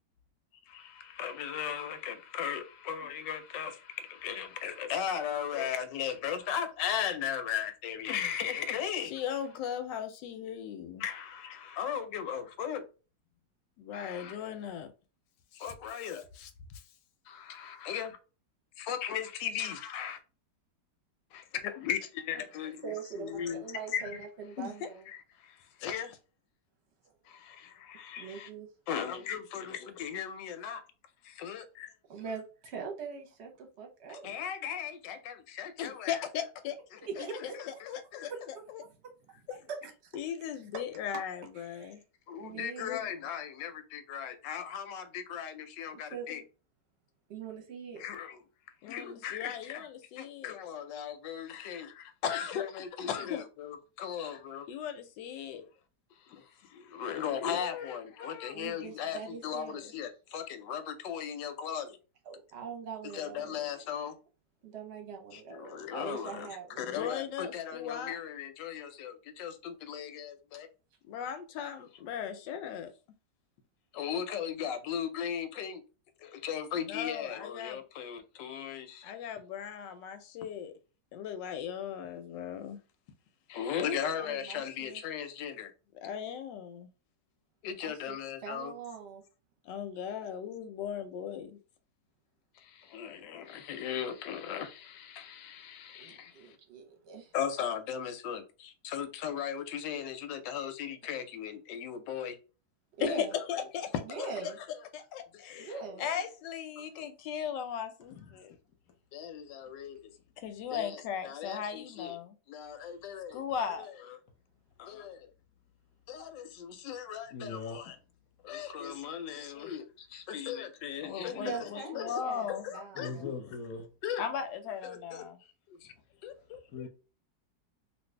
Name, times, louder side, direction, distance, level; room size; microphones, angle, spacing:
voice 1, 0.7-12.9 13.8-14.9 15.5-16.5 17.3-18.2 18.8-20.2 21.3-23.6 23.9-24.1 24.6-26.2 27.3-28.5 28.9-30.8 31.2-31.9 34.1-38.3 38.7-38.8 40.1-42.0 42.3-46.4 48.0-48.4 48.8-55.7 56.2-62.0 63.0-64.2 65.3-70.7 71.1-72.9 73.9-75.8 76.2-80.7 81.1-82.8 83.5-85.7 86.0-86.9 87.6-88.7 89.7-91.6 92.6-96.6 97.3-102.4 103.0-104.5 104.9-108.5 109.1-114.2 114.8-115.3 116.1-118.0 118.4-123.1 124.0-125.4 125.7-125.9 126.2-126.9, left 8 dB, 90° left, 1.2 m, -37 dB
voice 2, 22.8-25.1 28.2-28.7 32.1-34.4 37.0-37.6 38.8-39.0 39.8-40.1 40.5-40.6 41.5-42.0 42.4-43.1 46.1-46.3 47.3-48.0 58.5-59.9 62.2-63.6 64.6-67.0 84.2-85.0 87.8-89.2 96.0-97.3 103.0-103.4 104.0-104.6 105.6-106.1 113.3-113.4 121.4-123.3, right 5 dB, 50° right, 0.9 m, -42 dB
voice 3, 108.1-108.4 109.6-109.7 117.3-117.9 122.9-123.9 125.8-126.0 126.3-126.9, left 4 dB, 65° left, 1.0 m, -42 dB
2.9 x 2.6 x 3.1 m
omnidirectional pair, 1.9 m